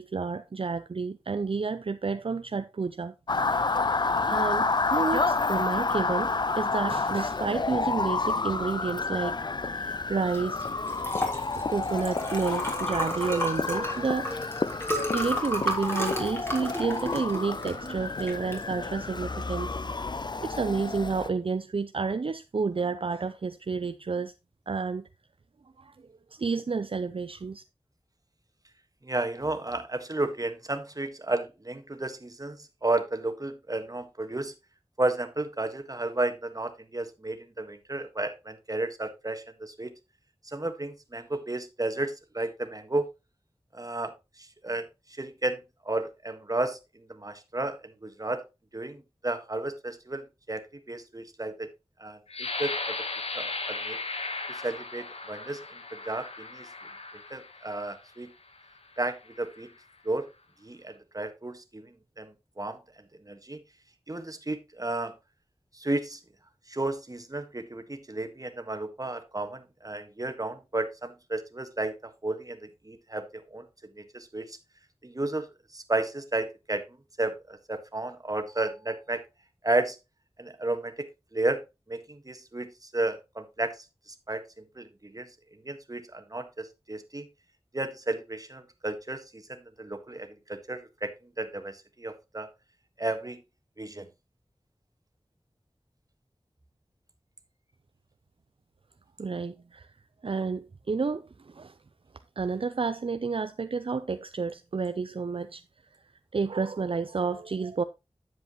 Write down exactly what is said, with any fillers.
flour, jaggery, and ghee are prepared from Chhat Puja. And you know what's remarkable is that despite using basic ingredients like rice, coconut milk, jaggery, and lentils, the creativity behind each sweet gives it a unique texture, flavor, and cultural significance. It's amazing how Indian sweets aren't just food, they are part of history, rituals, and seasonal celebrations. Yeah, you know, uh, absolutely. And some sweets are linked to the seasons or the local, uh, you know, produce. For example, gajar ka halwa in the North India is made in the winter whe- when carrots are fresh and the sweet. Summer brings mango-based desserts like the mango, uh, sh- uh, shirikan or amras in the Maharashtra and Gujarat. During the harvest festival, jaggery-based sweets like the uh, tilchak or the pitha are made to celebrate abundance. In Punjab, Bini is winter uh, sweet packed with a wheat flour, ghee, and the dry fruits, giving them warmth and energy. Even the street uh, sweets show seasonal creativity. Jalebi and the malupa are common uh, year round, but some festivals like the Holi and the Eid have their own signature sweets. The use of spices like the cardamom, saf- uh, saffron, or the nutmeg adds an aromatic flair, making these sweets uh, complex despite simple ingredients. Indian sweets are not just tasty, they are the celebration of the culture, season, and the local agriculture, reflecting the diversity of the every region. Right. And you know, another fascinating aspect is how textures vary so much. Take rasmalai, soft cheese ball.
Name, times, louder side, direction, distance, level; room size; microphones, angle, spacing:
voice 1, 0.0-3.1 3.5-3.8 4.3-10.7 11.6-14.3 15.1-20.1 20.4-24.3 24.7-25.1 25.8-25.9 26.3-27.6 99.2-99.9 100.2-101.8 102.4-105.6 106.3-107.8, right 4 dB, 60° right, 0.5 m, -30 dB
Motor vehicle (road) / Siren, 3.3-21.3, left 3 dB, 45° left, 0.5 m, -30 dB
Liquid, 10.3-20.5, equal, 25° left, 3.7 m, -33 dB
voice 2, 29.0-34.5 35.0-39.9 40.4-43.1 43.7-46.8 47.1-48.4 48.7-51.7 52.0-53.0 53.3-54.0 54.5-56.7 57.3-58.3 59.0-59.7 60.0-60.3 60.6-62.8 63.2-63.6 64.1-65.1 65.7-66.2 66.7-72.6 72.8-73.7 74.0-74.6 75.0-75.5 75.7-76.8 77.2-79.2 79.6-80.0 80.4-81.1 81.3-81.6 81.9-83.8 84.3-84.4 84.7-85.3 85.6-87.3 87.7-91.1 91.4-92.5 93.0-93.4 93.8-94.0, right 2 dB, 35° right, 1.5 m, -33 dB
sound 1, 52.3-58.0 58.6-58.8 59.3-59.7, left 3 dB, 75° left, 1.2 m, -36 dB
10.0 x 7.5 x 3.0 m
wide cardioid pair, 55°, 11 cm